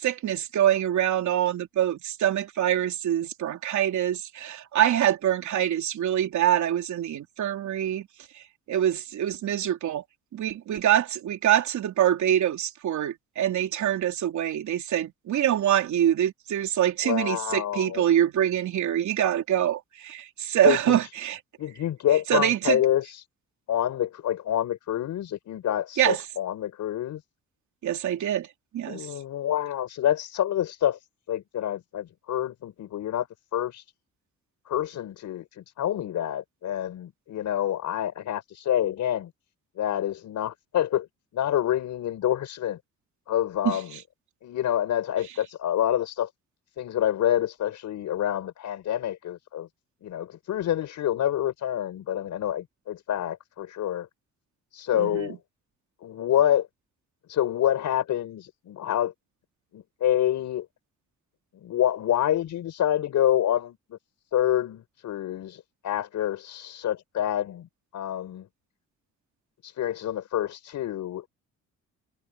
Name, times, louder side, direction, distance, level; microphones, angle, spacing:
voice 1, 0.0-8.1 8.3-10.0 10.3-21.4 22.3-22.8 26.0-26.2 27.8-28.5 28.7-29.1 43.6-43.8 54.9-55.4, right 11 dB, 70° right, 3.4 m, -25 dB
voice 2, 17.0-18.0 20.6-21.0 21.6-23.3 23.7-27.2 28.9-33.8 34.7-39.3 39.8-41.1 41.3-42.8 43.3-44.0 44.4-46.3 46.8-49.7 50.0-54.1 54.7-55.4 56.0-56.7 57.3-59.1 59.7-60.7 61.5-64.0 64.3-68.5 69.6-71.3, left 11 dB, 75° left, 4.6 m, -27 dB
cardioid pair, 90°, 30 cm